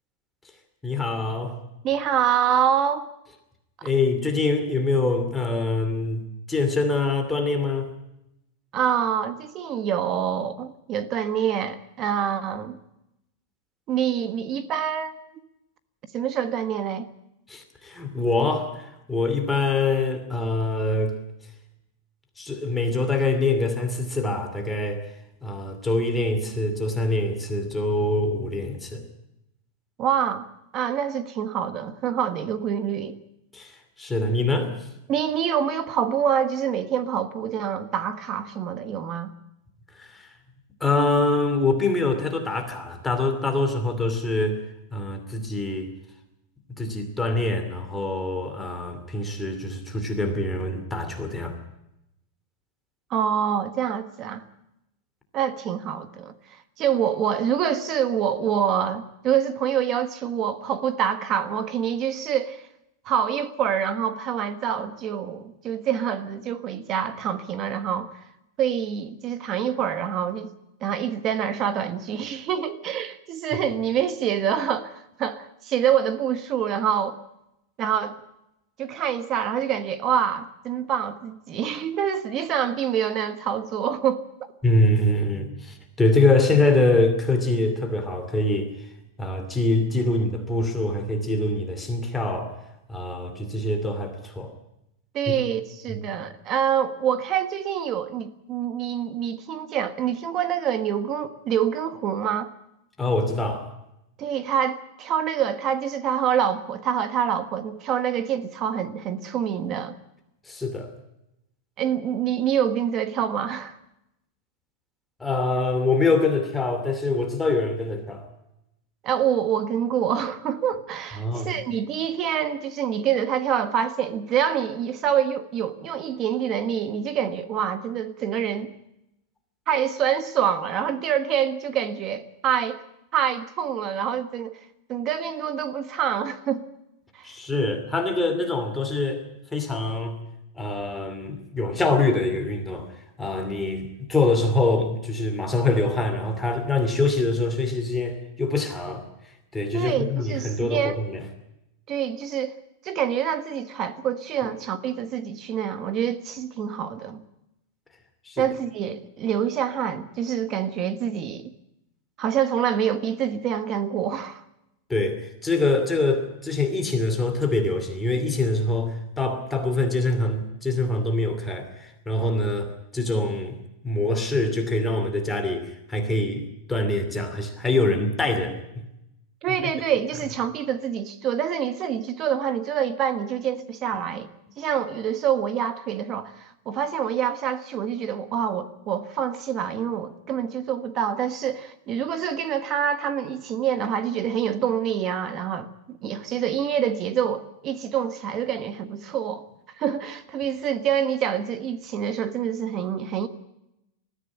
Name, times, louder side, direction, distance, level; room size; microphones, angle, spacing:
voice 1, 0.8-1.6 3.8-7.9 17.5-21.2 22.4-25.1 25.4-29.0 33.5-34.9 39.9-40.3 40.8-44.6 44.9-45.9 46.8-51.6 84.6-88.9 89.2-92.5 92.9-94.5 95.3-95.4 95.9-96.0 103.0-103.7 110.5-110.9 115.2-118.3 121.2-121.5 137.2-139.2 139.5-140.2 140.6-151.2 158.2-158.4 164.9-173.6 173.8-178.9 179.6-179.7, left 2 dB, 5° left, 2.6 m, -24 dB
voice 2, 1.8-3.1 8.7-12.8 13.9-15.2 16.1-17.1 30.0-30.5 30.7-33.1 35.1-39.3 53.1-54.4 55.3-62.6 63.0-68.1 68.6-70.5 70.8-77.2 77.8-78.2 78.8-84.2 95.1-102.5 104.2-109.9 111.8-113.8 119.0-128.7 129.7-132.8 133.1-134.6 134.9-136.7 137.2-137.3 149.7-151.0 151.9-152.5 152.8-157.2 158.4-161.5 162.2-164.4 179.4-184.3 184.6-199.4 199.8-203.3, right 9 dB, 25° right, 1.4 m, -26 dB
20.5 x 14.5 x 9.8 m
supercardioid pair, 170°, 0 cm